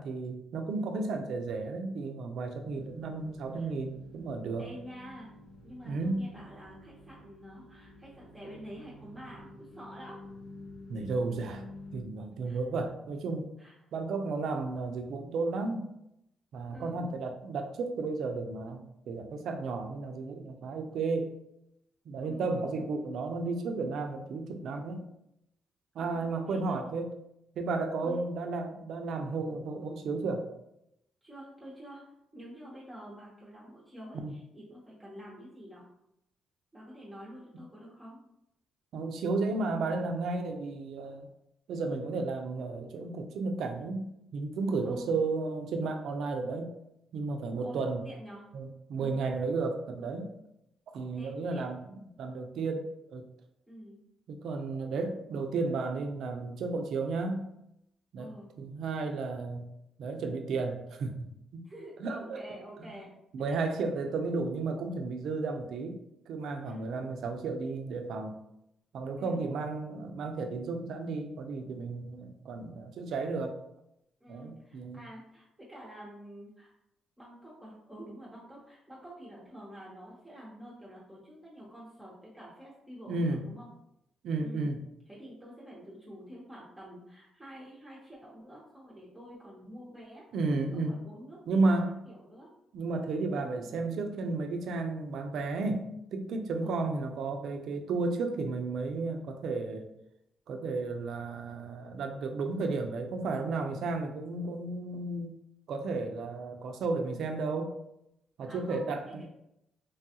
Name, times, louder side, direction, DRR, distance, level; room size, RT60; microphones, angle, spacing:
voice 1, 0.0-4.7 5.8-6.3 10.9-11.6 11.9-13.5 13.9-15.9 16.5-21.4 22.1-25.0 25.9-27.1 27.6-30.5 34.1-34.3 38.9-41.3 41.7-46.7 47.1-48.0 48.5-50.3 50.9-51.8 52.2-53.2 54.3-57.5 58.1-59.7 60.0-61.6 62.0-62.4 62.8-62.9 63.3-66.0 66.3-68.4 68.9-73.6 74.3-75.0 83.1-83.4 84.2-84.8 90.3-90.9 91.5-91.9 92.7-99.9 100.5-105.3 105.7-107.8 108.4-109.2, right 3 dB, 70° right, 5 dB, 0.4 m, -33 dB
sound 1, 2.5-12.0, left 1 dB, 70° left, 0.7 m, -50 dB
voice 2, 4.6-5.3 5.6-10.2 12.4-12.6 13.6-13.7 16.7-17.1 22.2-22.4 26.0-26.9 28.0-28.2 31.2-32.0 32.3-35.9 36.7-38.2 44.8-45.2 47.6-48.4 48.9-49.2 51.1-51.6 53.7-54.0 58.2-58.5 61.6-63.1 63.4-63.6 66.6-66.9 69.2-69.4 74.2-76.7 77.2-83.7 84.4-84.7 85.1-90.3 90.7-91.7 92.1-92.5 93.3-93.7 96.6-96.9 108.5-109.2, equal, 10° right, -6 dB, 0.8 m, -48 dB
3.3 x 2.3 x 2.8 m, 0.81 s
cardioid pair, 90°, 0 cm